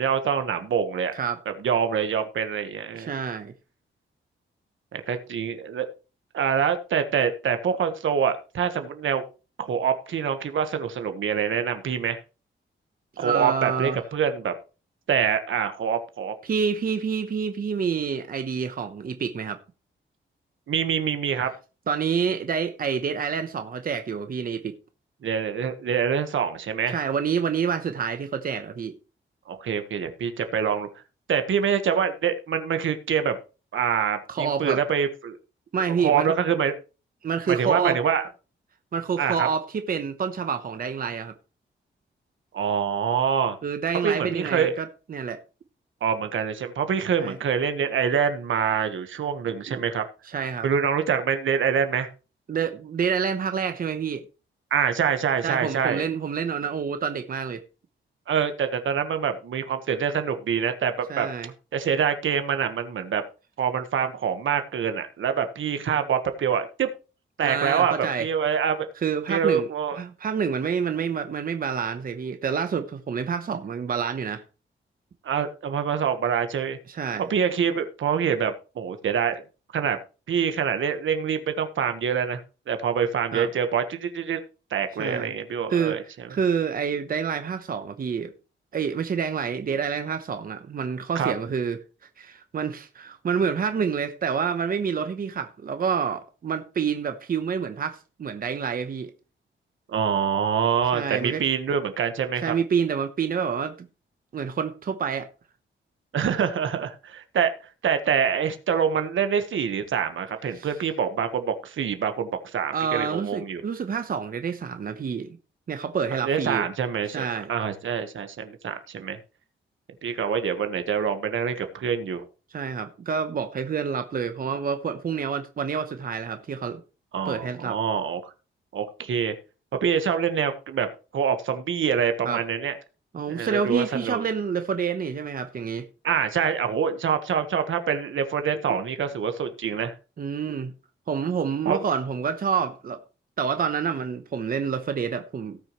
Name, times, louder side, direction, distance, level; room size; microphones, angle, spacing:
voice 1, 0.0-1.1 1.6-3.1 4.9-5.8 6.3-9.2 9.6-12.2 13.2-14.5 15.1-16.3 20.7-21.5 25.2-27.0 29.5-30.9 31.3-33.4 33.7-35.4 36.0-36.7 37.5-38.2 39.2-39.5 42.5-43.6 44.0-44.7 46.0-50.0 50.6-52.1 54.7-56.1 58.3-61.3 61.7-63.2 63.6-66.9 67.4-68.9 69.3-70.0 75.2-76.8 77.3-79.4 79.7-80.0 80.3-82.4 82.7-84.4 84.7-86.3 91.1-91.3 99.9-102.5 106.1-107.5 107.8-113.6 116.2-119.2 120.0-122.2 127.1-128.3 128.7-129.3 129.8-130.9 131.1-132.7 133.3-134.2 136.0-139.9 141.6-141.8, right 7 dB, 85° right, 1.4 m, -25 dB
voice 2, 2.9-3.5 13.2-14.0 16.4-19.6 21.9-24.7 26.9-28.9 34.3-34.8 35.7-36.3 37.2-38.0 38.9-41.3 43.6-45.4 47.2-47.4 49.7-49.8 50.3-50.7 52.5-54.3 55.4-57.6 61.1-61.5 67.4-68.3 69.0-69.7 70.0-74.4 76.9-77.3 83.3-83.5 85.0-85.3 85.7-86.0 86.3-88.3 88.7-91.8 92.2-99.1 100.9-101.4 102.4-103.9 104.3-105.3 110.5-110.7 112.7-115.3 115.7-116.7 117.1-117.5 122.5-126.8 127.3-127.8 132.2-132.4 133.1-135.8 138.7-138.8 140.2-140.7 141.1-143.0 143.4-145.6, right 6 dB, 45° right, 1.0 m, -28 dB
18.0 x 6.3 x 3.1 m
wide cardioid pair, 170°, 20 cm